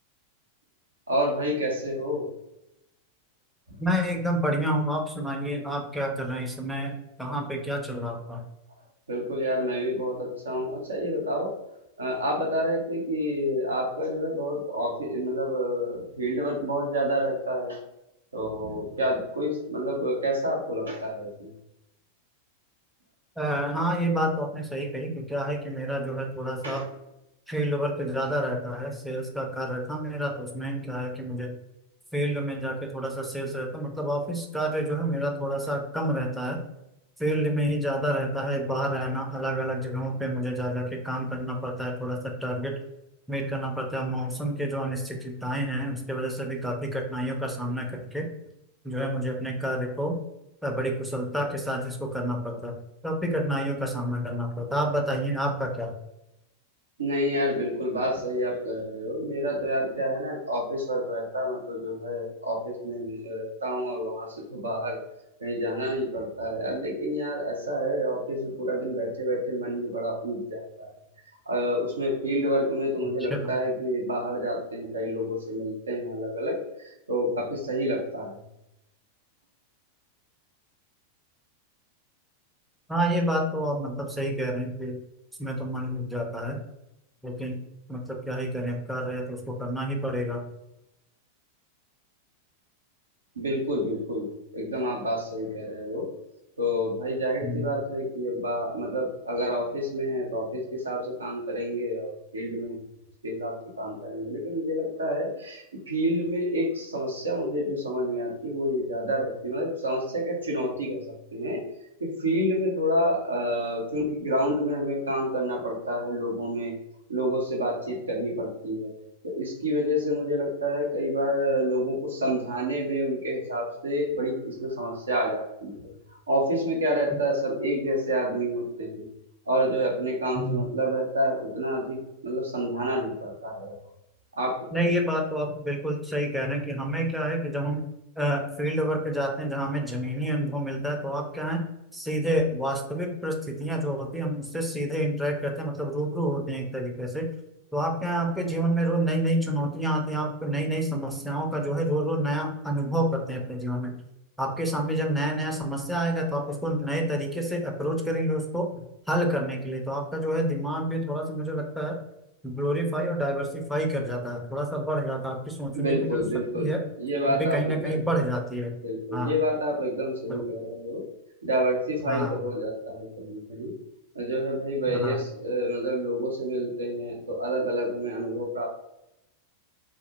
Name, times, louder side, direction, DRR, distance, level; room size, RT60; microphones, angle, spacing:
voice 1, 1.1-2.3 9.1-11.6 12.0-17.8 18.3-21.5 26.6-26.8 57.0-65.0 65.4-70.9 71.5-78.4 93.4-96.1 96.6-102.9 103.2-111.6 112.0-116.7 117.1-118.9 119.2-125.9 126.3-129.1 129.5-133.7 134.4-134.9 165.7-166.7 167.0-167.9 168.8-171.1 171.4-173.8 174.1-178.7, equal, 75° right, 0 dB, 0.6 m, -28 dB
voice 2, 3.8-8.4 23.4-26.9 27.5-31.5 32.1-36.6 37.2-42.7 43.3-48.3 48.8-50.2 50.6-52.7 53.0-55.9 73.3-73.5 82.9-85.0 85.4-86.6 87.2-87.6 87.9-90.4 97.4-97.7 130.4-130.7 134.7-137.8 138.2-141.6 141.9-147.3 147.7-153.9 154.4-162.0 162.4-166.2 166.5-166.8 167.3-168.8 169.1-169.3 170.3-170.4 172.1-172.4 174.9-175.2, right 1 dB, ahead, 0 dB, 0.5 m, -29 dB
2.2 x 2.0 x 2.9 m, 0.85 s
figure-of-eight pair, 90°, 0 cm